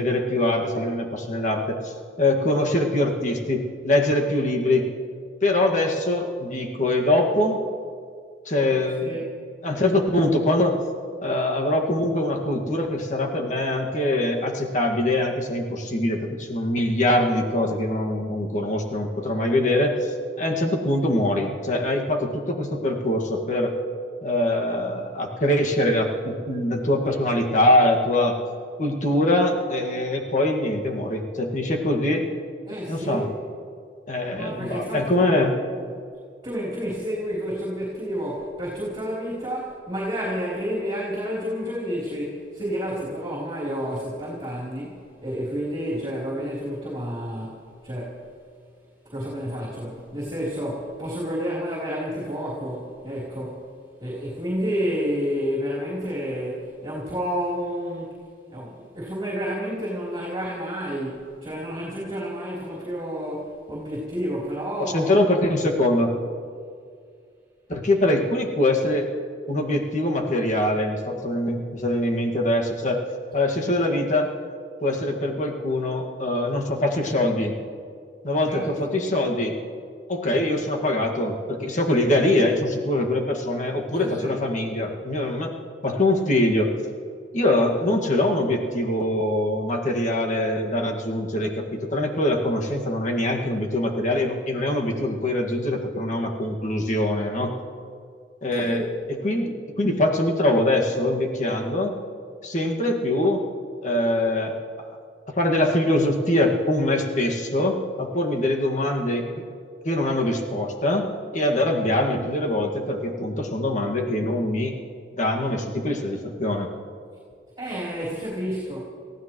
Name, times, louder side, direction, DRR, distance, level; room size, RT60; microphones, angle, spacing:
voice 1, 0.0-4.9 5.4-7.6 8.5-9.2 9.6-10.8 11.2-23.7 24.2-28.4 28.8-32.2 32.9-33.3 34.1-35.5 64.9-66.1 67.7-69.1 69.5-73.0 73.3-74.3 74.8-77.6 78.2-79.6 80.1-85.5 85.8-86.7 87.3-97.5 98.4-98.8 99.2-101.9 102.4-103.4 103.8-104.5 105.4-109.3 109.8-114.7 115.2-116.7, left 1 dB, 45° left, 1 dB, 2.0 m, -23 dB
voice 2, 8.7-9.2 32.7-33.2 34.3-35.4 35.7-35.8 36.4-48.3 49.1-53.6 54.0-58.1 58.5-65.1 78.5-78.9 84.0-84.3 98.5-98.9 117.6-118.8, equal, 25° right, -7 dB, 3.7 m, -30 dB
29.5 x 15.0 x 3.2 m, 2.2 s
head